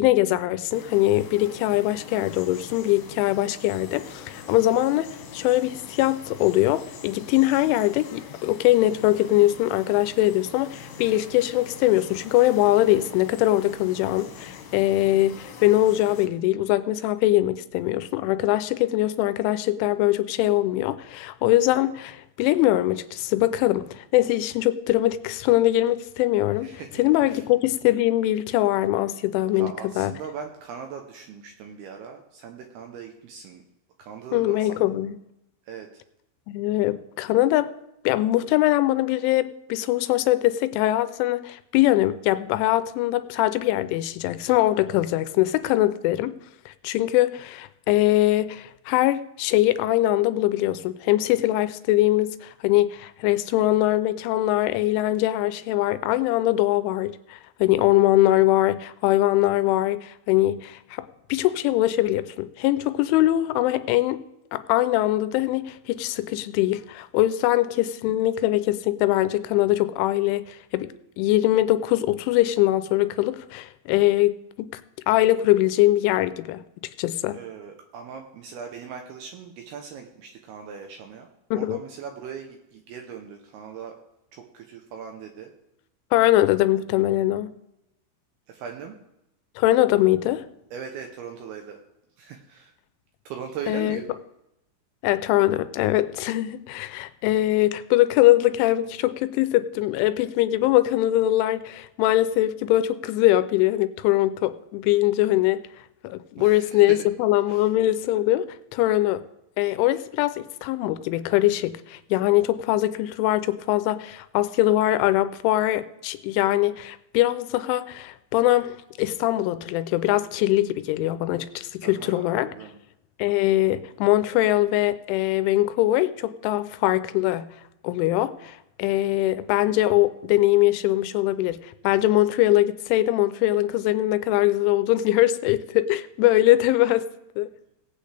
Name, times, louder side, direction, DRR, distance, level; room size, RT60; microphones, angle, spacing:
voice 1, 0.0-26.7 27.0-30.1 34.3-35.2 36.5-37.7 38.1-46.3 46.7-64.2 64.5-74.8 75.1-76.6 77.0-77.4 81.5-81.8 86.1-87.5 89.6-90.5 93.7-94.0 95.0-105.6 106.0-109.2 109.6-122.5 123.2-127.5 127.8-137.1 137.4-137.5, left 15 dB, 90° left, 13 dB, 3.1 m, -22 dB
sound 1, 0.7-16.3, left 6 dB, 70° left, 3.2 m, -43 dB
voice 2, 26.6-27.0 27.3-27.4 29.5-33.6 34.0-34.8 35.7-35.9 77.3-81.3 81.5-83.9 84.3-85.5 88.5-89.0 90.7-91.8 92.2-92.7 93.3-94.1 106.4-107.0 107.5-107.7 121.8-122.8, right 7 dB, 75° right, 4 dB, 2.4 m, -39 dB
19.0 x 8.4 x 3.4 m, 0.85 s
omnidirectional pair, 5.5 m